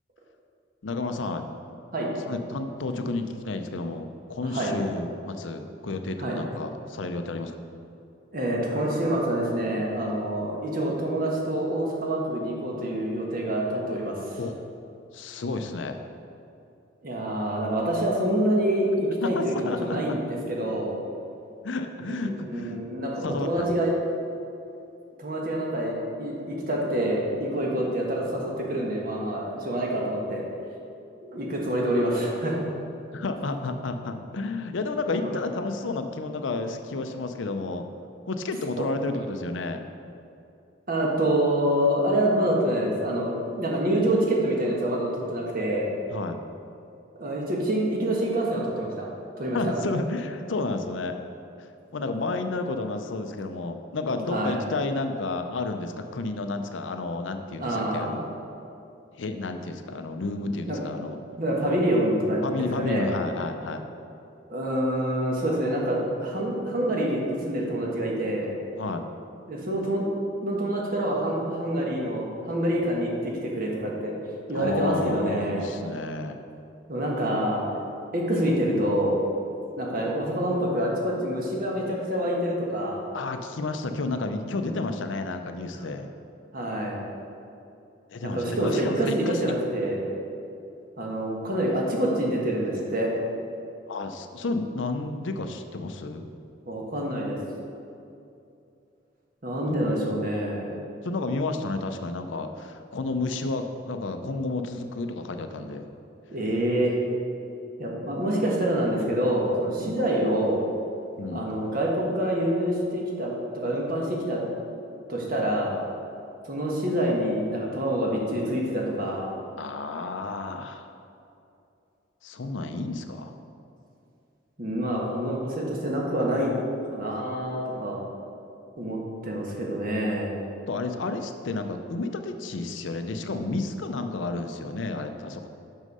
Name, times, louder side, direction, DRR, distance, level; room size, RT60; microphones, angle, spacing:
voice 1, 0.8-1.4 2.1-7.6 14.4-14.6 15.1-16.0 19.2-20.2 21.6-22.8 23.2-23.7 33.1-37.9 38.3-39.8 46.1-46.4 49.5-51.2 51.6-58.4 59.2-61.2 62.4-63.8 68.8-69.0 74.5-76.4 83.1-86.1 88.1-89.5 93.9-96.3 99.7-100.2 101.0-105.9 109.8-110.1 111.2-111.5 119.6-120.9 122.2-123.4 130.7-135.5, left 3 dB, 75° left, 7 dB, 0.5 m, -31 dB
voice 2, 8.3-14.4 17.0-20.9 22.2-23.9 25.2-30.4 31.2-32.6 35.2-35.3 38.8-38.9 40.9-45.9 47.1-49.1 49.4-49.6 54.3-54.6 57.6-58.2 60.7-60.8 61.4-63.1 64.5-68.5 69.5-70.1 70.4-74.1 74.5-75.7 76.9-77.7 78.1-79.2 79.8-83.0 86.5-87.0 88.2-90.0 91.0-93.1 96.6-97.4 99.4-100.6 106.3-107.0 107.8-110.6 111.3-114.4 115.1-115.8 116.5-119.3 124.6-126.5 126.9-128.0 128.8-130.4, right 1 dB, 45° right, -2 dB, 1.4 m, -26 dB
6.4 x 6.3 x 5.4 m, 2.7 s
head